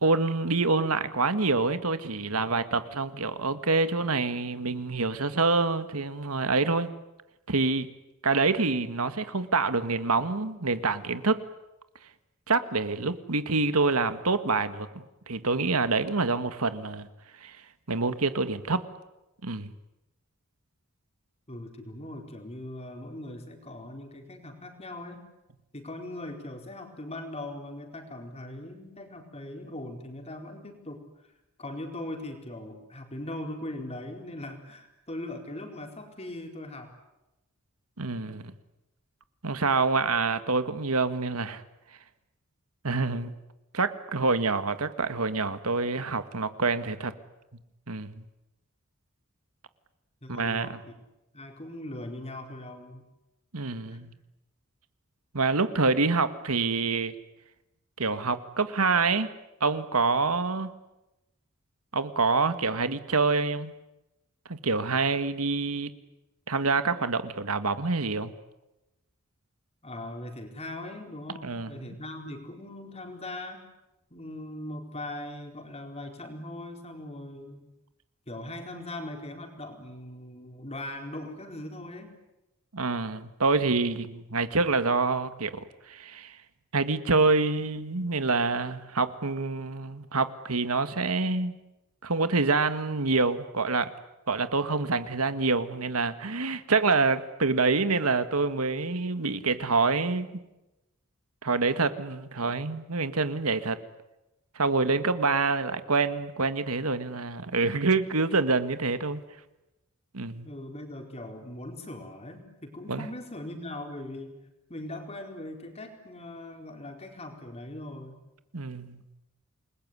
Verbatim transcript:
ôn đi ôn lại quá nhiều ấy, tôi chỉ làm vài tập xong kiểu ok chỗ này mình hiểu sơ sơ thì rồi ấy thôi. Thì cái đấy thì nó sẽ không tạo được nền móng, nền tảng kiến thức chắc để lúc đi thi tôi làm tốt bài được. Thì tôi nghĩ là đấy cũng là do một phần là mấy môn kia tôi điểm thấp. Ừ. Ừ thì đúng rồi, kiểu như ờ, mỗi người sẽ có những cái cách học khác nhau ấy. Thì có những người kiểu sẽ học từ ban đầu và người ta cảm thấy cách học đấy ổn thì người ta vẫn tiếp tục. Còn như tôi thì kiểu học đến đâu tôi quên đến đấy, nên là tôi lựa cái lúc mà sắp thi tôi học. Ừ. Không sao ông ạ, tôi cũng như ông nên là chắc hồi nhỏ, chắc tại hồi nhỏ tôi học nó quen thế thật. Ừ. Từ hồi nhỏ Mà thì ai cũng lừa như nhau thôi đâu. ừ. Mà lúc thời đi học thì kiểu học cấp hai ấy, ông có ông có kiểu hay đi chơi không? Kiểu hay đi tham gia các hoạt động kiểu đá bóng hay gì không? Ờ, về thể thao ấy đúng không? Ừ. Về thể thao thì cũng tham gia ừm, một vài gọi là vài trận thôi, xong rồi kiểu hay tham gia mấy cái hoạt động đoàn đội các thứ thôi ấy. Ừ. Tôi thì ngày trước là do kiểu hay đi chơi nên là học học thì nó sẽ không có thời gian nhiều, gọi là gọi là tôi không dành thời gian nhiều nên là chắc là từ đấy nên là tôi mới bị cái thói thói đấy thật, thói nước đến chân mới nhảy thật. Sau rồi lên cấp ba lại quen quen như thế rồi nên là ừ, cứ cứ dần dần như thế thôi. Ừ. Ừ, bây giờ kiểu muốn sửa ấy thì cũng không biết Vâng. sửa như nào, bởi vì mình đã quen với cái cách ờ, gọi là cách học kiểu đấy rồi. Ừ.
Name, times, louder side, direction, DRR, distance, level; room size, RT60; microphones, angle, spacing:
voice 1, 0.0-6.9 7.5-7.9 8.2-11.4 12.5-17.1 17.4-17.6 17.9-18.8 19.4-19.7 38.0-38.5 39.4-41.6 42.8-43.3 43.7-47.1 47.9-48.3 50.3-50.8 53.5-54.1 55.3-57.1 58.0-59.3 59.6-60.8 61.9-63.7 64.5-65.9 66.5-68.3 71.4-71.9 82.7-86.4 86.7-91.5 92.0-93.9 94.3-100.3 101.4-103.8 104.6-109.2 110.1-110.5 112.9-113.1 118.5-119.0, right 3 dB, 90° right, 11 dB, 1.8 m, -26 dB
voice 2, 21.5-25.2 25.7-31.0 31.6-36.9 50.2-50.8 51.3-53.1 53.9-54.0 69.8-73.7 74.1-77.6 78.3-82.1 110.4-114.4 114.7-118.2, left 1 dB, 30° left, 4 dB, 4.4 m, -40 dB
28.5 x 21.5 x 9.7 m, 0.96 s
head